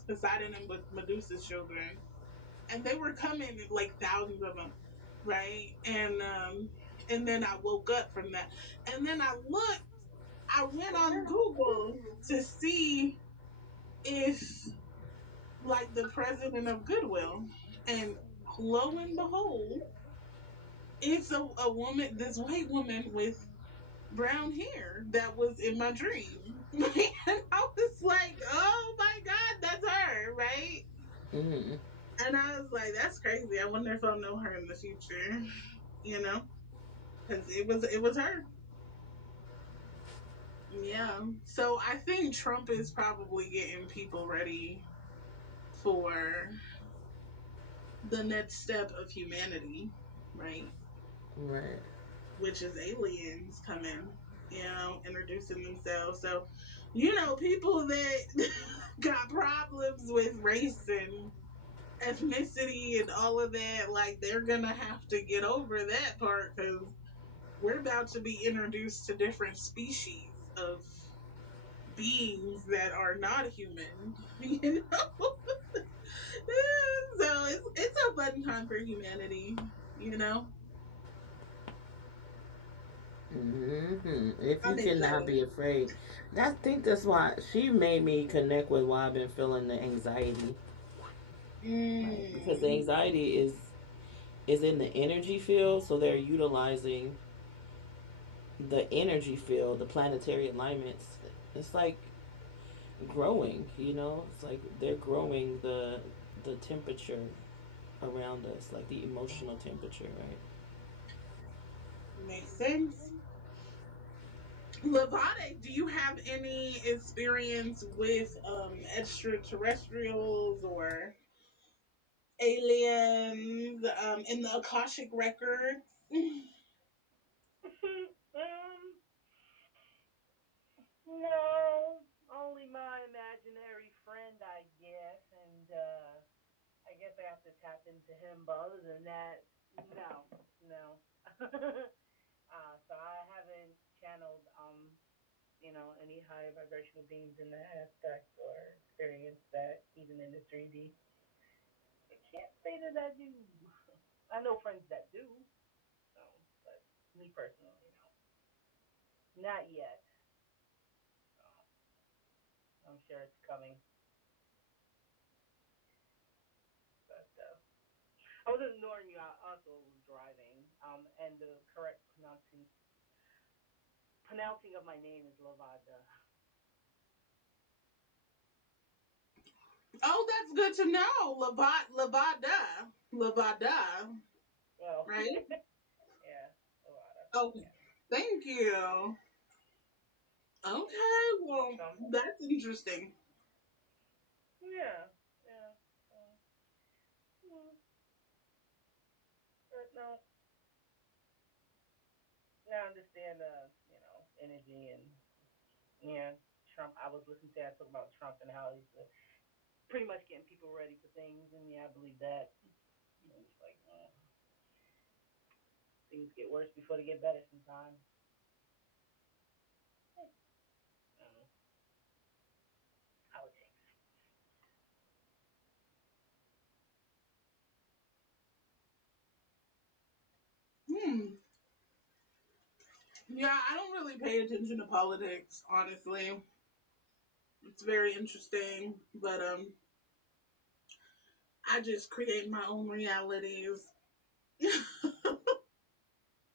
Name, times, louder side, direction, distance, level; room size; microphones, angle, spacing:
voice 1, 0.0-2.0 2.7-4.7 5.2-6.7 7.1-9.8 10.5-13.1 14.0-14.8 15.6-18.2 18.4-19.8 21.0-23.4 24.1-31.1 32.2-35.8 36.0-36.4 37.3-38.4 40.7-44.8 45.8-46.8 48.0-49.9 50.3-50.7 52.4-54.1 54.5-61.3 62.0-66.9 67.6-71.1 71.9-79.7 80.0-80.5 84.6-85.3 91.6-92.8 112.2-112.9 113.6-113.7 114.8-121.1 122.4-125.8 126.1-126.5 180.0-184.2 185.1-185.4 187.3-187.6 188.1-189.1 190.6-193.1 230.9-231.3 233.3-236.4 237.6-239.7 241.6-243.8 244.6-245.5, left 2 dB, 10° left, 0.5 m, -34 dB
voice 2, 0.8-1.2 1.5-2.9 4.6-5.4 5.8-6.2 6.5-7.6 8.4-9.2 10.2-10.5 11.1-11.7 12.2-12.3 13.5-14.2 14.8-15.7 17.7-18.7 19.2-21.1 22.3-22.4 23.4-24.2 24.8-25.1 26.2-26.8 30.6-32.3 32.9-33.0 34.6-37.6 38.7-41.5 42.8-42.9 43.6-45.9 46.6-48.1 49.2-57.0 58.9-59.0 61.1-62.3 62.8-62.9 63.8-64.0 65.0-65.4 66.8-67.8 69.0-69.2 69.9-72.1 73.9-74.5 76.0-76.5 78.7-112.6 113.0-114.9 115.8-117.3 117.8-118.2 118.7-119.6 120.2-120.9, left 5 dB, 65° left, 0.4 m, -37 dB
voice 3, 127.6-129.0 129.4-130.0 131.1-136.2 136.8-137.4 137.6-139.4 139.7-140.3 140.6-141.0 141.2-141.9 142.5-143.7 144.0-145.0 145.6-150.9 151.5-151.6 152.1-154.0 154.3-155.4 156.2-156.8 157.1-158.1 159.4-160.0 161.4-161.5 162.8-163.8 167.1-167.6 168.2-172.7 173.3-173.4 174.2-176.2 184.8-185.4 186.2-186.5 186.8-187.3 190.8-191.0 191.8-192.0 194.6-195.1 195.4-195.7 196.1-196.4 197.4-197.7 199.7-200.2 202.7-205.2 206.0-206.4 206.7-209.4 209.9-212.4 213.2-214.1 216.1-218.0 220.2-220.3 221.2-221.4 223.3-223.7, right 8 dB, 70° right, 0.9 m, -45 dB
2.3 x 2.3 x 2.3 m
omnidirectional pair, 1.3 m